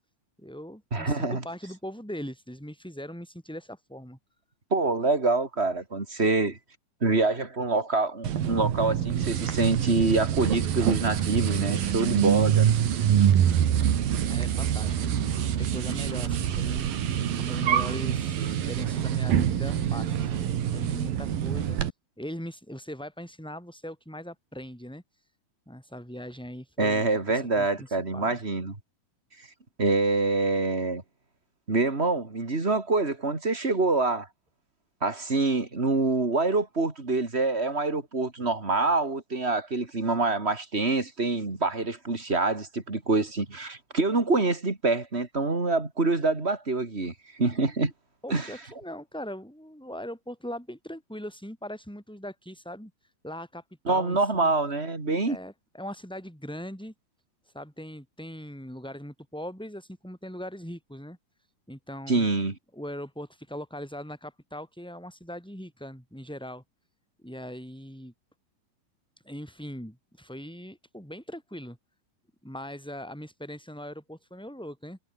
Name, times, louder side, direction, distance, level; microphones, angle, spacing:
voice 1, 0.4-4.2 14.3-21.8 22.2-25.3 25.7-28.4 48.2-54.5 55.3-56.9 57.4-61.2 61.7-62.3 62.7-66.6 67.2-68.1 69.2-71.8 72.4-75.0, equal, ahead, 6.8 m, -40 dB
voice 2, 0.9-1.4 4.7-6.6 7.0-12.7 13.2-13.3 26.8-28.7 29.8-31.0 31.7-34.3 35.0-47.9 48.3-48.5 53.9-55.4 62.1-62.5, right 3 dB, 20° right, 3.1 m, -26 dB
sound 1, 8.2-21.9, right 9 dB, 80° right, 4.0 m, -25 dB
omnidirectional pair, 4.0 m